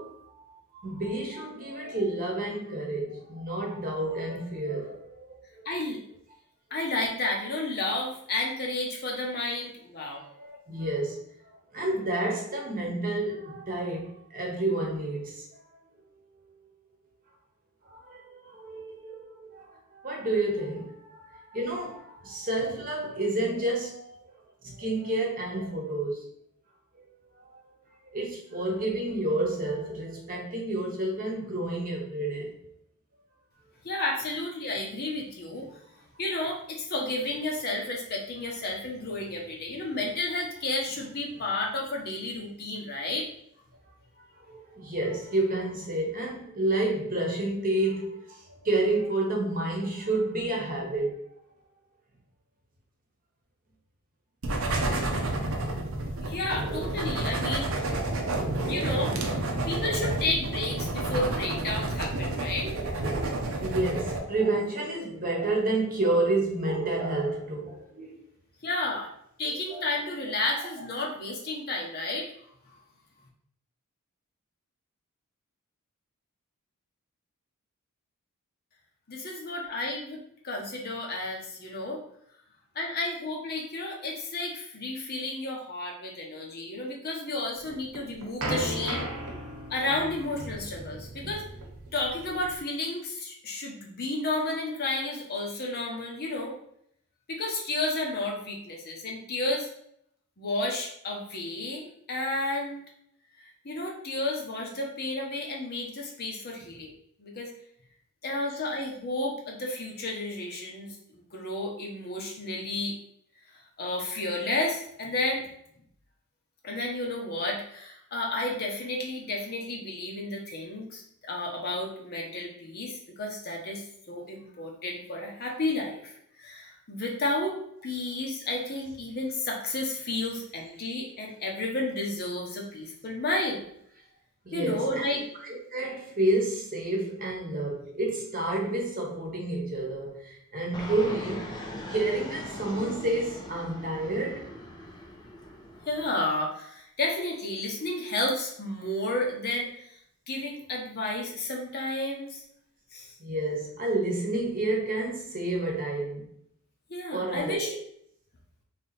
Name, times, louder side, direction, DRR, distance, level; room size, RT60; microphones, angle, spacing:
voice 1, 0.0-5.7 10.2-11.3 11.7-15.6 17.8-24.3 24.6-26.3 26.9-27.6 28.1-32.8 35.7-35.8 43.8-43.9 44.2-51.2 56.5-57.3 57.6-59.3 59.6-60.3 61.4-61.5 62.6-68.1 69.4-69.8 70.2-70.7 134.4-135.0 135.7-141.6 141.9-144.5 153.2-156.3 157.1-157.8, right 2 dB, 40° right, -1 dB, 1.0 m, -30 dB
voice 2, 5.6-6.0 6.7-10.2 33.8-35.7 35.9-43.3 56.2-57.7 58.6-62.7 68.6-69.1 69.4-72.3 79.1-82.0 82.7-89.1 89.7-91.4 91.9-96.5 97.3-99.7 100.4-102.8 103.6-106.9 107.2-107.5 108.2-111.0 111.3-112.9 113.8-115.4 116.6-127.6 127.8-133.6 134.5-135.2 145.9-149.9 150.3-152.4 152.9-153.2 156.9-157.7, left 2 dB, 45° left, 0 dB, 0.9 m, -32 dB
sound 1, 54.4-64.2, right 2 dB, 65° right, 0.7 m, -30 dB
sound 2, 87.6-92.6, equal, 80° right, 1.0 m, -36 dB
Fixed-wing aircraft airplane, 140.7-146.1, left 1 dB, 20° left, 0.5 m, -41 dB
3.3 x 2.9 x 4.1 m, 0.69 s
head